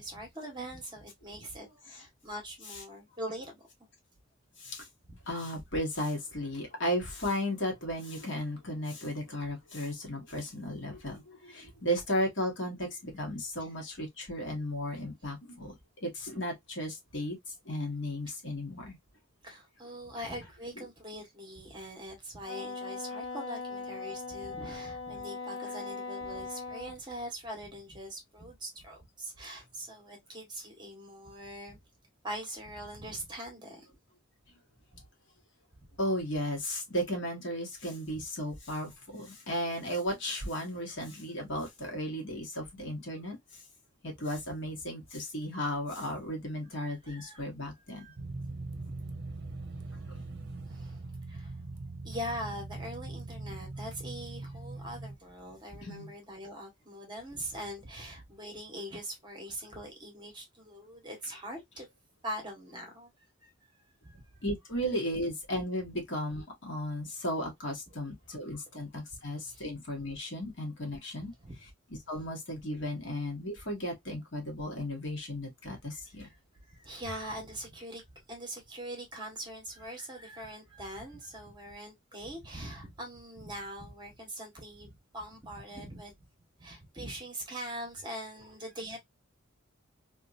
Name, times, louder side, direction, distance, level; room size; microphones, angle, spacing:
voice 1, 0.0-3.7 5.1-5.2 19.4-31.8 32.2-33.9 34.9-35.0 38.2-38.3 46.9-49.1 49.3-49.5 50.7-51.6 52.0-61.9 62.2-63.1 63.4-63.5 64.0-64.4 69.5-69.7 71.2-71.6 75.9-76.3 76.7-78.0 78.3-86.1 86.6-89.0, right 1 dB, 20° right, 1.5 m, -42 dB
voice 2, 5.3-15.7 16.0-17.4 17.6-19.0 36.0-43.4 44.0-48.0 50.1-50.2 55.8-56.1 64.4-71.3 72.1-76.3, equal, 60° left, 1.6 m, -35 dB
Wind instrument woodwind instrument, 22.4-27.0, left 4 dB, 75° left, 0.6 m, -40 dB
sound 1, 48.2-55.2, right 2 dB, 55° right, 0.7 m, -41 dB
3.3 x 3.1 x 2.7 m
head